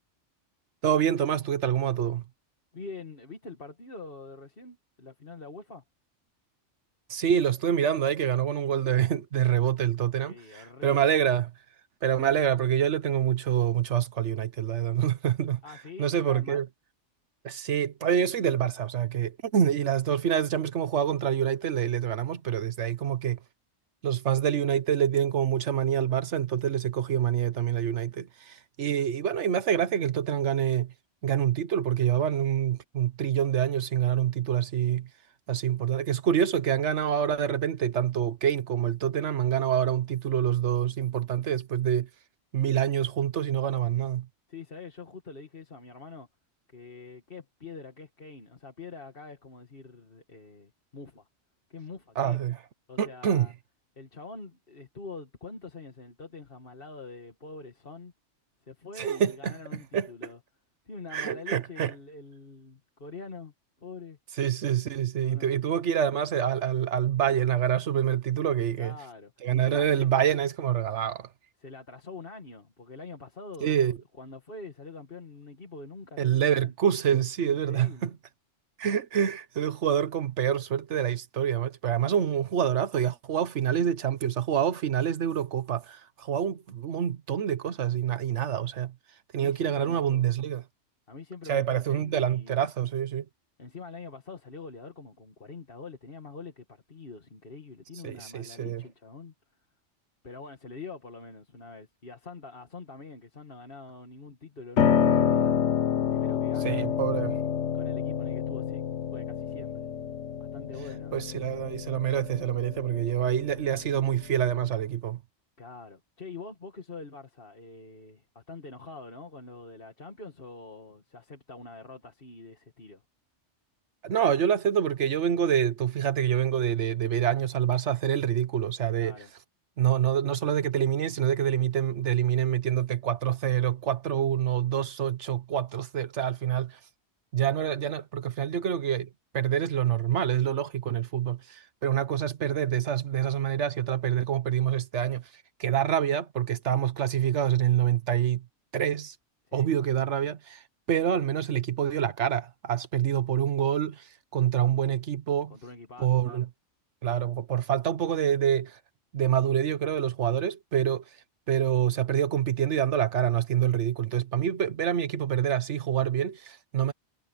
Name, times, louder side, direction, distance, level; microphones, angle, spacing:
voice 1, 0.8-2.2 7.1-11.5 12.0-16.7 17.4-23.4 24.0-30.9 31.2-35.1 35.5-42.1 42.5-44.3 52.2-52.6 53.0-53.5 59.0-60.1 61.1-61.9 64.4-69.0 69.4-71.3 73.6-74.0 76.2-78.1 78.8-88.9 89.3-90.6 91.5-93.2 98.0-98.8 106.6-107.4 111.1-115.2 124.0-129.2 129.8-136.8 137.3-139.1 139.3-148.4 148.7-149.2 149.5-155.6 156.0-156.5 157.0-158.8 159.1-161.0 161.5-166.9, right 9 dB, 80° right, 1.2 m, -26 dB
voice 2, 2.7-5.8 10.2-11.0 15.6-16.7 44.5-46.3 46.7-51.3 51.7-52.4 52.9-53.5 54.0-58.1 58.7-60.4 60.9-63.5 63.8-64.2 65.2-65.6 68.8-70.1 71.6-76.7 77.4-78.2 83.6-84.0 89.4-90.3 91.1-92.7 93.6-99.3 100.2-105.6 106.1-107.2 107.7-108.8 109.1-109.8 110.4-111.2 115.6-123.0 129.0-129.3 149.5-149.7 155.5-156.5, left 3 dB, 50° left, 2.1 m, -44 dB
Piano, 104.8-114.7, left 8 dB, 80° left, 1.3 m, -28 dB
omnidirectional pair, 1.2 m